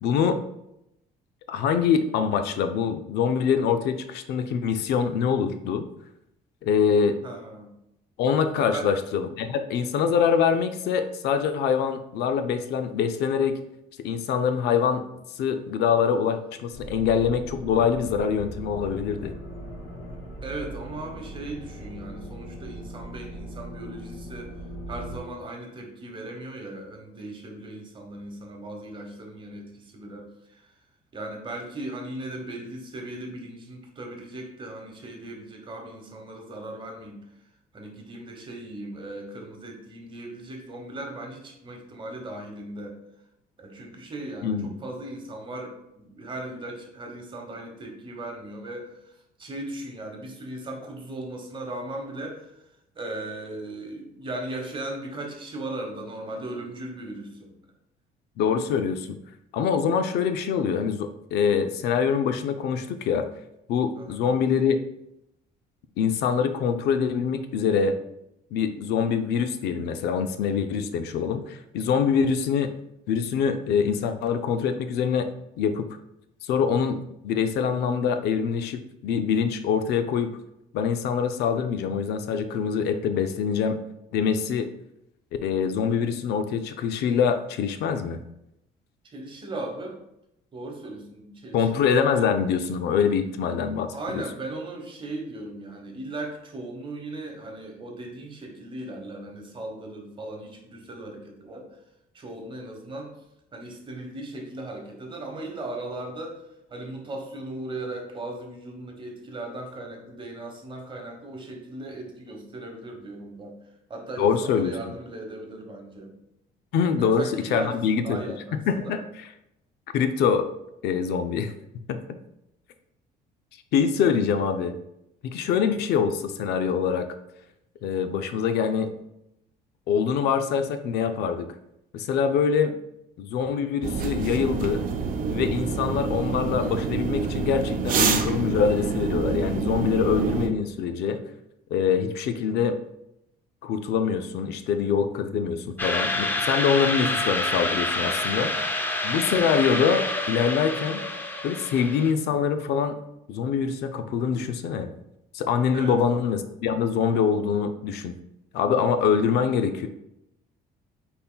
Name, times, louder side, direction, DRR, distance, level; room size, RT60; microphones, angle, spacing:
voice 1, 0.0-0.4 1.5-5.9 6.6-7.2 8.2-13.6 14.0-15.0 15.4-19.3 44.4-44.7 58.4-59.2 59.5-63.3 63.7-64.8 66.0-68.0 68.5-72.7 73.1-75.3 75.6-75.9 76.4-77.0 77.2-80.3 80.7-83.8 84.1-84.7 85.4-88.2 91.5-94.2 114.2-114.7 116.7-118.2 118.7-119.0 119.9-120.5 120.8-121.5 121.9-122.0 123.7-124.7 125.3-127.1 127.8-128.9 129.9-131.5 131.9-132.7 133.2-134.8 135.3-141.2 141.7-142.8 143.6-148.8 149.0-151.0 151.4-152.9 153.3-154.9 155.3-158.1 158.5-159.9, left 7 dB, 80° left, 9 dB, 0.5 m, -24 dB
voice 2, 7.2-7.7 8.6-8.9 16.8-17.0 20.4-24.6 24.9-30.7 31.1-37.2 37.7-43.0 43.6-52.6 52.9-57.6 61.8-62.0 63.9-64.2 89.0-90.0 90.5-91.8 92.1-92.3 93.9-101.7 102.1-103.1 103.5-106.4 106.7-113.6 113.9-116.1 117.0-119.0 155.7-156.2, right 2 dB, 30° right, 2 dB, 1.1 m, -38 dB
sound 1, 16.7-25.2, equal, 60° left, 1.8 m, -39 dB
sound 2, 133.8-140.5, right 5 dB, 55° right, 0.6 m, -27 dB
sound 3, 145.8-152.1, left 2 dB, 10° left, 0.5 m, -28 dB
5.4 x 4.2 x 2.3 m, 0.82 s
cardioid pair, 110°, 17 cm